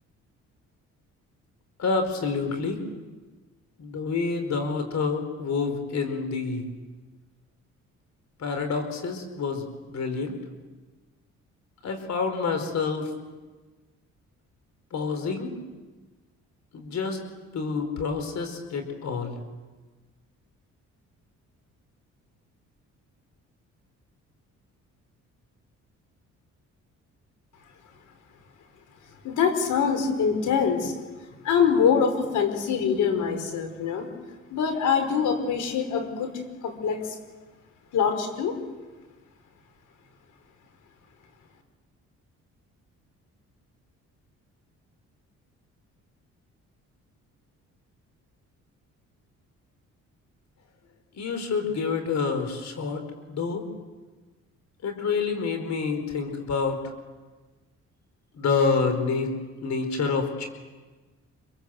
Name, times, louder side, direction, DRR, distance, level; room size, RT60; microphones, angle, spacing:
voice 1, 1.8-2.8 3.8-6.7 8.4-10.4 11.8-13.1 14.9-15.5 16.7-17.2 17.5-19.4 51.1-53.6 54.8-56.8 58.3-59.3 59.6-60.5, left 4 dB, 65° left, 6 dB, 4.8 m, -28 dB
voice 2, 29.2-30.9 31.4-34.1 34.5-36.3 36.6-37.1 37.9-38.6, left 6 dB, 80° left, 7 dB, 5.1 m, -24 dB
27.0 x 25.5 x 8.0 m, 1.3 s
cardioid pair, 90°, 30 cm